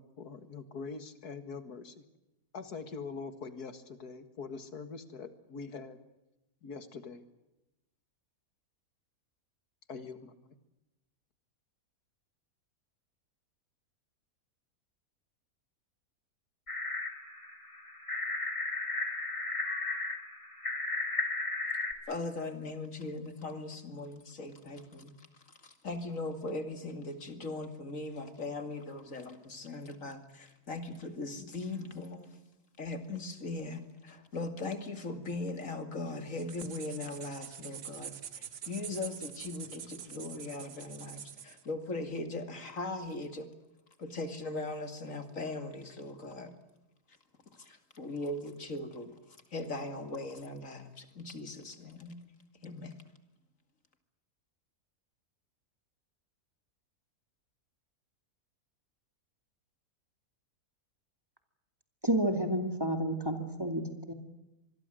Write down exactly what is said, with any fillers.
for your grace and your mercy. I thank you, O Lord, for yesterday, for the service that we had yesterday. I yield my mic. Father God, in the name of Jesus, we come this morning to say thank you. Thank you, Lord, for everything that you're doing for me, my family, those that I'm concerned about. Thank you for this beautiful atmosphere. Lord, thank you for being our God. Have your way in our lives, Lord God. Use us that you would get your glory out of our lives. Lord, put a hedge, a high hedge of protection around us and our families, Lord God. We are your children. Have thy own way in our lives. In Jesus' name, amen. Dear Lord, Heavenly Father, we come before you today.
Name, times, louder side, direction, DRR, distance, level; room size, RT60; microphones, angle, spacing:
voice 1, 0.0-2.0 2.5-6.0 6.6-7.2 9.9-10.5, left 4 dB, 85° left, 10 dB, 2.4 m, -43 dB
sound 1, 16.7-21.9, left 2 dB, 20° left, 3.4 m, -35 dB
voice 2, 22.1-25.3 25.6-32.4 32.8-43.5 44.0-46.5 47.5-52.2 52.6-53.0, left 2 dB, 55° left, 8 dB, 2.9 m, -39 dB
sound 2, 36.4-41.6, right 8 dB, 80° right, 1.8 m, -45 dB
voice 3, 62.0-64.1, right 1 dB, 15° right, 7 dB, 2.6 m, -30 dB
26.0 x 22.0 x 7.8 m, 0.95 s
omnidirectional pair, 1.6 m